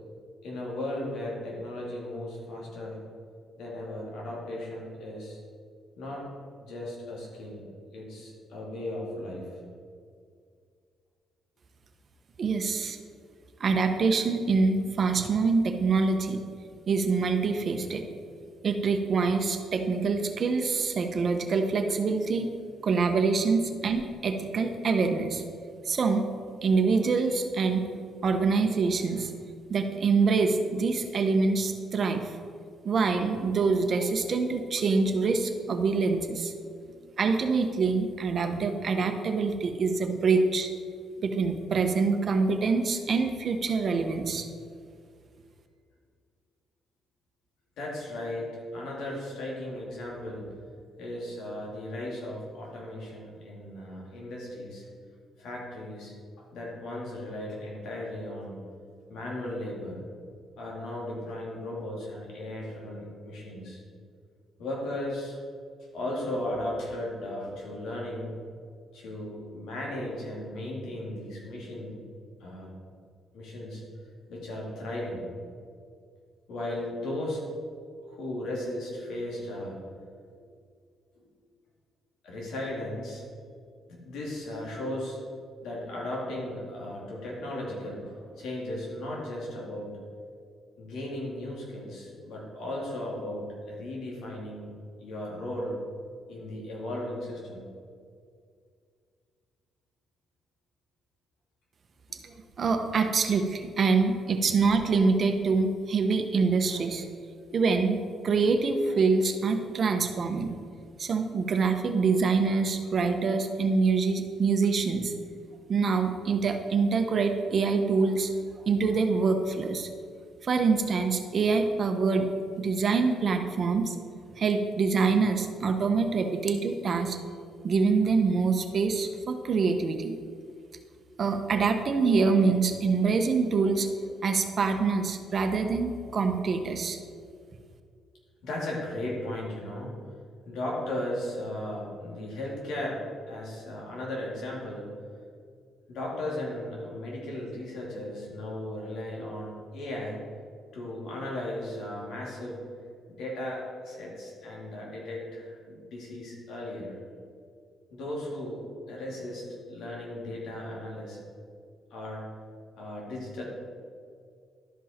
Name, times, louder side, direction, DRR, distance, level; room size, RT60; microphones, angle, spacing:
voice 1, 0.4-3.0 3.6-5.4 6.0-6.2 6.6-9.5 47.8-50.6 51.0-54.8 55.4-56.1 56.5-58.6 59.1-60.0 60.6-63.8 64.6-65.4 65.9-68.3 68.9-72.0 72.4-72.7 73.3-75.3 76.5-77.4 78.0-79.8 80.3-80.5 82.2-83.2 83.9-85.2 85.6-90.0 90.8-94.7 95.0-95.8 96.3-97.6 138.4-139.9 140.5-144.9 145.9-150.3 150.7-152.6 153.1-157.0 157.9-158.6 158.9-161.2 161.9-162.2 162.8-163.4, left 1 dB, 80° left, -3 dB, 2.5 m, -36 dB
voice 2, 12.4-13.0 13.6-16.4 16.9-18.0 18.6-22.5 22.8-25.4 25.9-26.3 26.6-27.9 28.2-29.3 29.7-32.3 32.8-36.5 37.2-40.7 41.2-44.5 102.2-107.0 107.5-110.5 111.0-115.1 115.7-118.3 118.6-119.9 120.4-122.3 122.6-124.0 124.4-127.2 127.6-130.1 131.2-137.0, right 4 dB, 50° right, 6 dB, 0.9 m, -25 dB
12.0 x 5.4 x 4.4 m, 2.2 s
cardioid pair, 90°, 0 cm